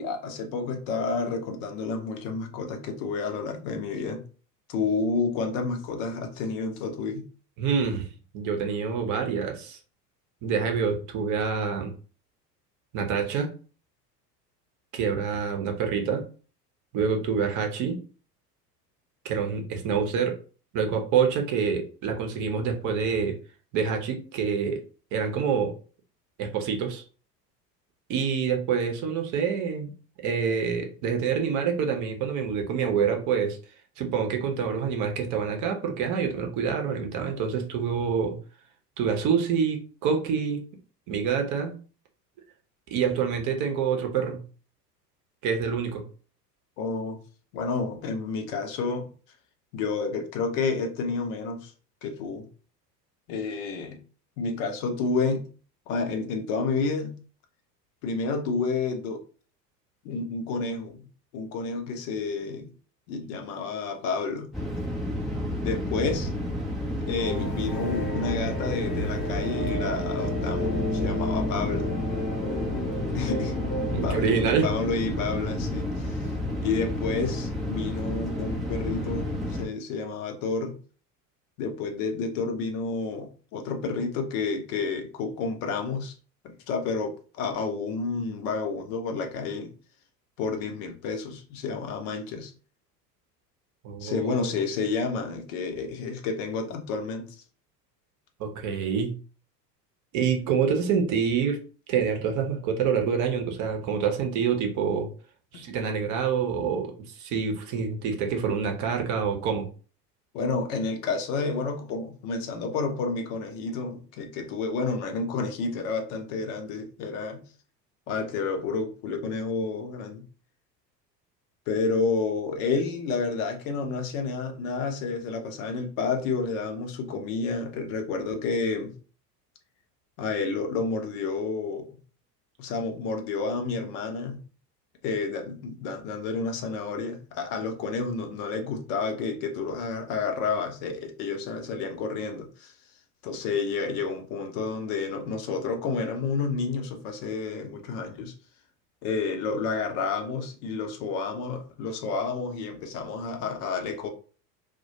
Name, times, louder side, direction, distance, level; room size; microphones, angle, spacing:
voice 1, 0.0-4.2 4.7-7.2 46.8-47.2 47.5-49.1 49.7-51.7 52.0-52.5 53.3-54.0 54.4-55.5 55.9-57.2 58.0-59.2 60.0-61.0 61.3-62.7 63.1-64.5 65.6-66.3 67.1-71.9 73.1-73.6 74.0-74.4 74.6-76.3 76.6-80.8 81.6-86.1 86.4-89.7 90.4-92.5 94.0-97.3 105.5-105.6 110.3-117.4 118.1-120.2 121.7-128.9 130.2-131.9 132.6-134.4 135.0-142.7 143.2-148.3 149.0-154.1, left 4 dB, 50° left, 0.7 m, -30 dB
voice 2, 7.6-8.1 8.3-9.8 10.4-11.9 12.9-13.5 14.9-16.2 16.9-18.0 19.2-20.4 20.7-23.4 23.7-24.8 25.1-25.7 26.4-27.0 28.1-29.9 30.2-33.6 34.0-38.4 39.0-40.6 41.1-41.7 42.9-44.4 45.4-46.0 73.9-74.7 93.8-94.6 98.4-99.2 100.1-101.6 101.9-105.1 105.5-109.7, right 6 dB, 40° right, 0.7 m, -26 dB
sound 1, 64.5-79.6, left 1 dB, ahead, 0.5 m, -31 dB
sound 2, 67.2-74.1, left 1 dB, 85° left, 0.7 m, -32 dB
2.2 x 2.1 x 2.8 m
figure-of-eight pair, 75°, 49 cm